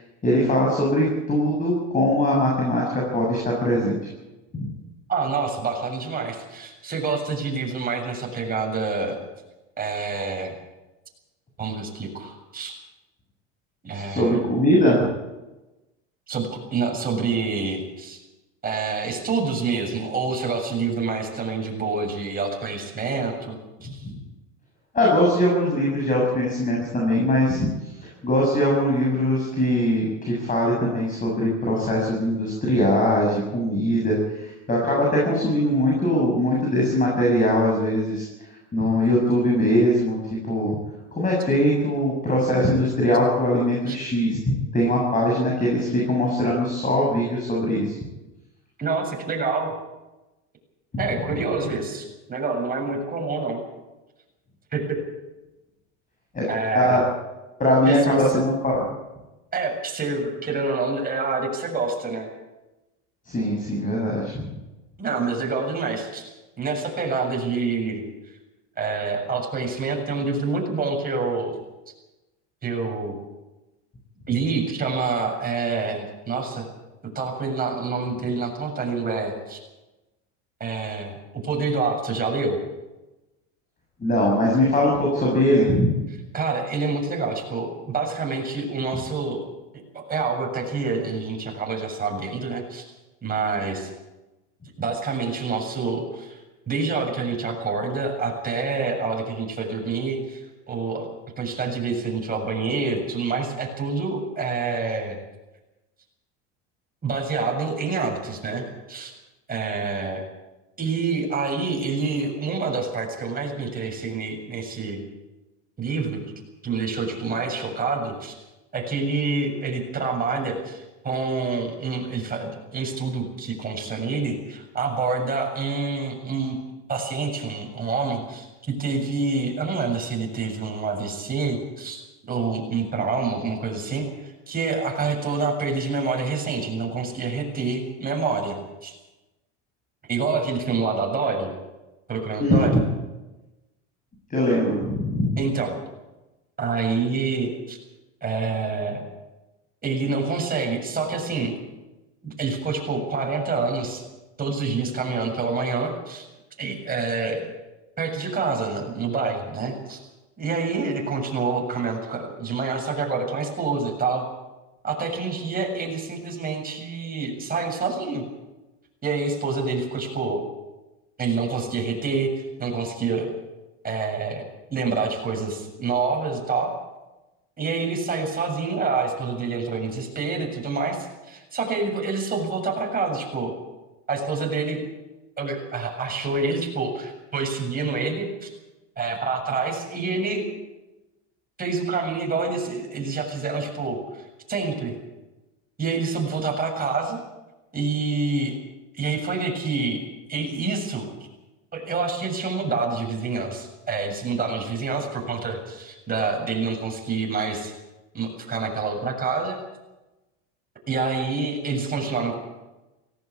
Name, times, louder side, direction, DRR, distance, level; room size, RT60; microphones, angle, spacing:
voice 1, 0.2-4.0 4.6-4.7 13.9-15.0 24.0-24.2 24.9-27.7 28.0-38.3 38.7-40.2 40.4-40.8 41.1-48.0 50.9-51.0 56.3-56.5 56.7-57.0 57.6-58.8 63.2-64.5 84.0-86.0 142.4-142.8 144.3-145.4, equal, 25° left, -2 dB, 7.5 m, -21 dB
voice 2, 5.1-9.2 9.8-10.5 11.6-12.7 13.8-14.4 16.3-18.2 18.6-23.6 23.8-24.1 43.9-44.0 48.8-49.7 51.0-53.6 54.7-55.0 56.5-57.0 57.8-58.2 59.5-62.3 65.0-68.0 68.8-71.5 72.6-73.1 74.3-76.7 77.1-79.6 80.6-81.1 81.4-82.6 86.3-89.4 89.7-92.8 93.2-93.9 94.8-96.4 96.7-100.4 100.7-101.1 101.4-105.2 107.0-109.1 109.5-110.2 110.8-115.0 115.8-116.2 116.6-118.3 118.7-126.6 126.9-138.9 140.1-141.5 142.1-142.7 145.4-145.8 146.6-147.8 148.2-149.0 149.8-151.6 152.2-154.0 154.4-156.3 156.6-157.4 158.0-160.0 160.4-164.3 164.8-168.2 169.0-170.4 171.2-172.3 172.6-173.3 173.8-174.4 174.7-176.7 177.6-183.5 184.1-184.8 185.4-188.5 189.0-190.4 191.6-194.9 195.8-197.2 197.7-198.5 199.0-200.0 200.3-201.1 201.7-207.7 208.1-209.6 210.9-212.3, right 4 dB, 25° right, 1 dB, 7.3 m, -27 dB
17.5 x 17.5 x 8.6 m, 1.0 s
supercardioid pair, 100°, 35 cm